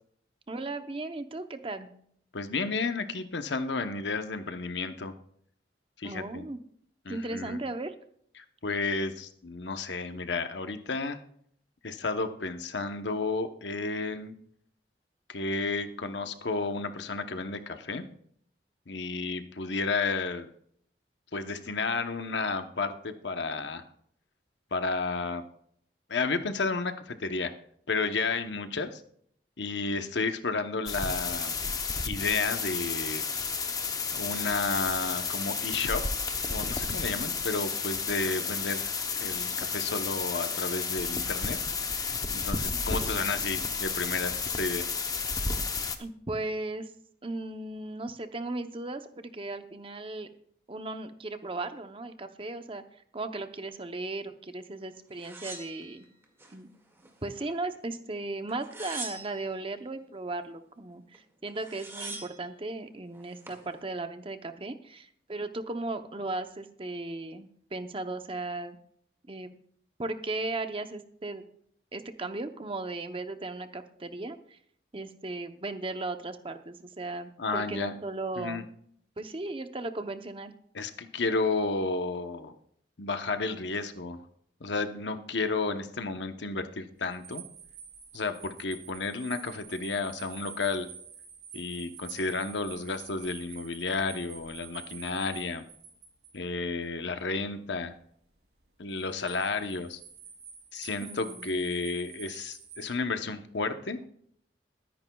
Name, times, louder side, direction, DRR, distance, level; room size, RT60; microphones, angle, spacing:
voice 1, 0.5-1.9 6.0-6.6 7.1-7.9 42.9-43.2 46.0-46.9 47.2-50.3 50.7-52.8 53.1-56.1 56.5-56.7 57.2-68.8 69.3-69.5 70.0-71.4 71.9-74.6 74.9-78.7 79.2-80.5 101.0-101.6, right 2 dB, 30° right, 8 dB, 0.8 m, -36 dB
voice 2, 2.3-5.1 6.0-6.5 7.0-7.6 8.4-11.2 11.8-14.3 15.3-18.0 18.9-20.5 21.3-23.8 24.7-25.4 26.1-27.5 27.9-29.0 29.6-31.5 32.0-33.3 34.1-36.0 36.5-38.9 39.2-41.6 41.9-42.0 42.3-44.9 77.4-78.0 78.4-78.6 80.7-82.5 83.0-84.2 84.6-87.4 88.1-90.9 91.5-95.6 96.3-98.0 98.8-100.0 100.7-104.0, left 3 dB, 75° left, 8 dB, 0.9 m, -32 dB
sound 1, 30.9-46.0, left 5 dB, 20° left, 0.8 m, -32 dB
sound 2, 55.2-56.5 57.0-57.8 58.5-59.6 61.1-61.2 61.5-62.5 63.1-63.6, right 2 dB, 15° right, 2.1 m, -42 dB
sound 3, 87.1-96.4 98.9-102.9, right 7 dB, 65° right, 4.8 m, -47 dB
22.0 x 10.5 x 2.3 m, 0.66 s
head